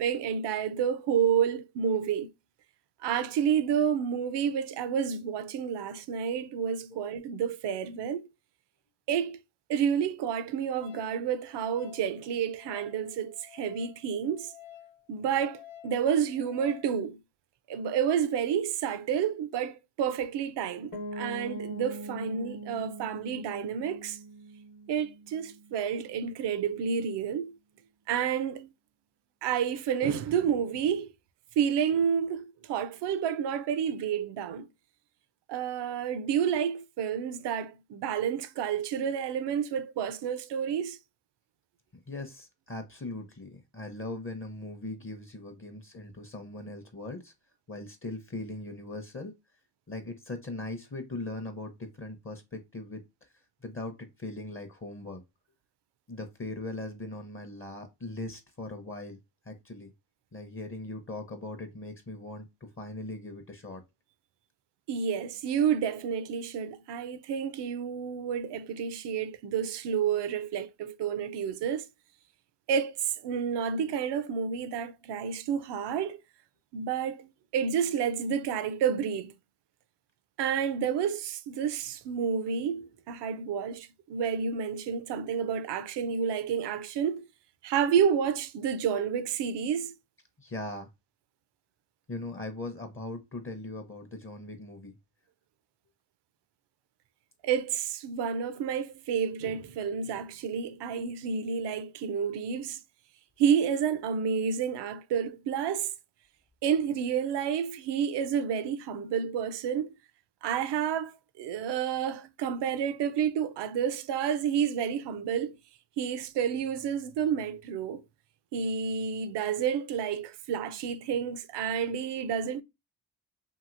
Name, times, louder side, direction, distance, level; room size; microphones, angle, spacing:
voice 1, 0.0-2.3 3.0-8.2 9.1-9.4 9.7-14.5 15.1-17.2 17.7-24.2 24.9-27.5 28.1-28.7 29.4-31.1 31.6-34.7 35.5-41.0 64.9-71.9 72.7-76.2 76.7-79.3 80.4-87.3 87.6-89.9 97.4-102.8 103.4-105.9 106.6-109.9 110.4-115.6 116.0-118.0 118.5-122.6, right 7 dB, 65° right, 0.5 m, -30 dB
Wind instrument woodwind instrument, 10.8-17.0, left 12 dB, 85° left, 0.7 m, -53 dB
Piano, 20.9-26.6, right 2 dB, 60° left, 1.0 m, -42 dB
voice 2, 42.1-47.3 47.7-49.3 49.9-53.0 53.6-55.2 56.1-59.2 59.5-59.9 60.3-63.8 90.4-90.9 92.1-95.0, left 2 dB, 30° left, 0.7 m, -40 dB
2.9 x 2.7 x 2.5 m
supercardioid pair, 60°, 46 cm